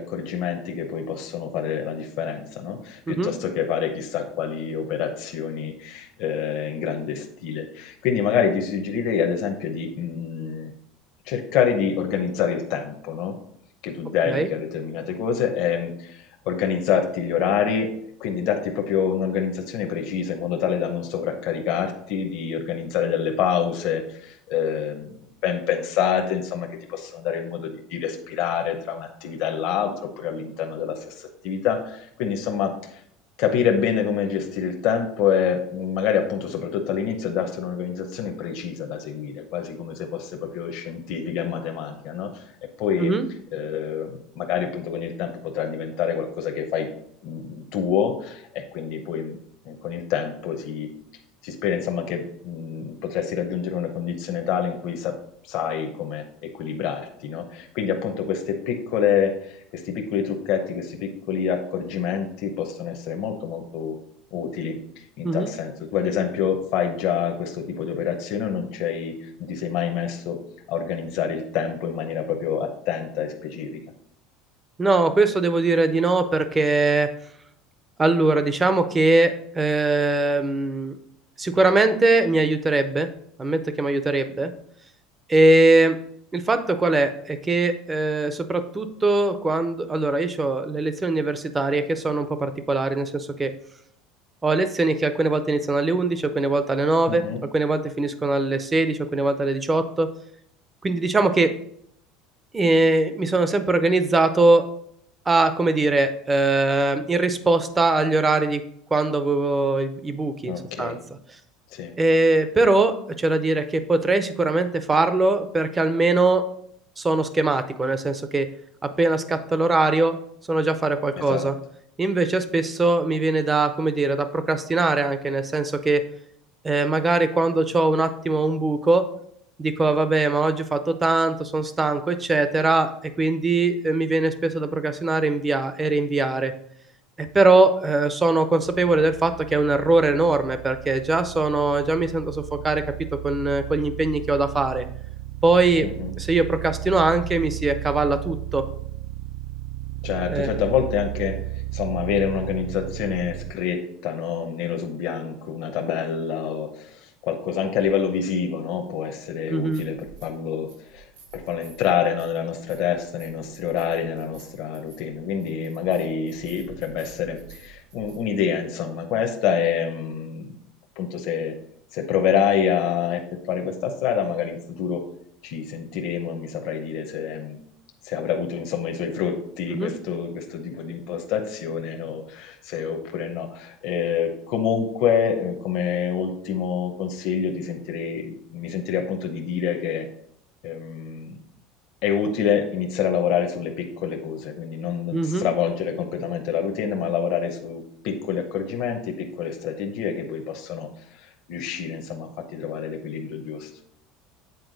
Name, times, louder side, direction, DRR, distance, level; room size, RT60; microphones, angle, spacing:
voice 1, 0.0-10.7 11.3-13.3 13.8-17.9 18.2-33.0 33.4-42.5 42.8-43.1 43.5-46.9 47.2-49.4 49.6-50.9 51.4-55.2 55.5-64.0 64.3-70.4 70.7-73.8 97.1-97.4 110.5-111.0 111.7-111.9 121.2-121.5 145.8-146.1 150.0-151.4 151.7-161.1 161.3-170.5 171.0-171.5 171.9-175.0 175.4-177.6 178.0-190.1 190.6-191.4 192.0-200.9 201.1-203.7, left 8 dB, 55° left, 3 dB, 0.8 m, -27 dB
voice 2, 74.8-77.1 78.0-81.0 81.4-83.1 83.4-84.5 85.3-86.0 86.3-93.5 94.4-97.2 97.5-100.1 100.8-101.5 102.5-104.7 105.3-108.6 108.9-111.0 112.0-116.4 117.0-118.5 118.8-120.2 120.5-121.6 122.0-126.0 126.6-129.1 129.6-132.9 133.2-136.5 137.2-142.8 143.2-144.8 145.4-145.9 146.2-148.6 150.3-150.5 159.5-159.9 179.7-179.9 195.1-195.5, right 2 dB, 10° right, 10 dB, 0.5 m, -21 dB
sound 1, 138.6-153.5, right 15 dB, 65° right, 0.4 m, -34 dB
sound 2, 157.8-157.9 159.5-160.4 160.7-168.2, right 6 dB, 90° right, 2.9 m, -49 dB
8.0 x 4.3 x 3.9 m, 0.70 s
cardioid pair, 170°, 0 cm